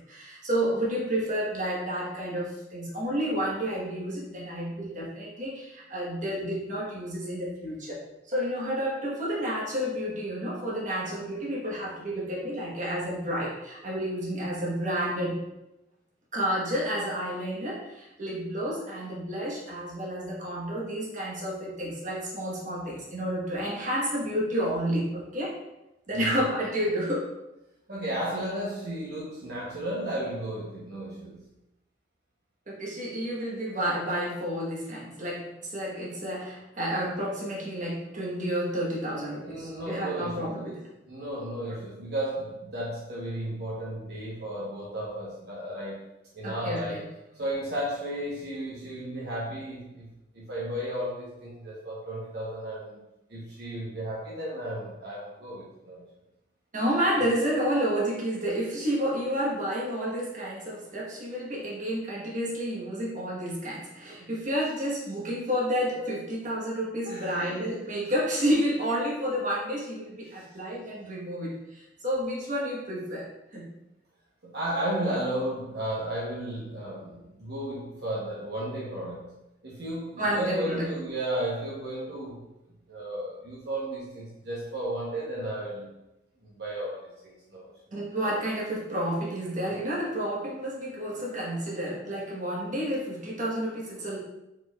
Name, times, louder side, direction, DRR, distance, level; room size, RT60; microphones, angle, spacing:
voice 1, 0.1-8.0 8.3-15.4 16.3-25.5 26.1-27.3 32.8-40.8 46.4-47.0 56.7-73.3 73.5-73.7 80.2-80.9 87.9-94.2, equal, 45° right, -5 dB, 1.2 m, -30 dB
voice 2, 26.1-26.4 27.9-31.4 39.4-40.5 41.1-47.1 47.4-50.1 50.3-53.0 53.3-56.0 65.9-66.0 67.0-67.6 70.2-70.5 74.4-79.3 79.6-82.4 82.9-85.9 86.4-87.7 88.2-88.4, right 1 dB, 65° right, -6 dB, 1.0 m, -34 dB
4.4 x 4.3 x 2.3 m, 0.95 s
head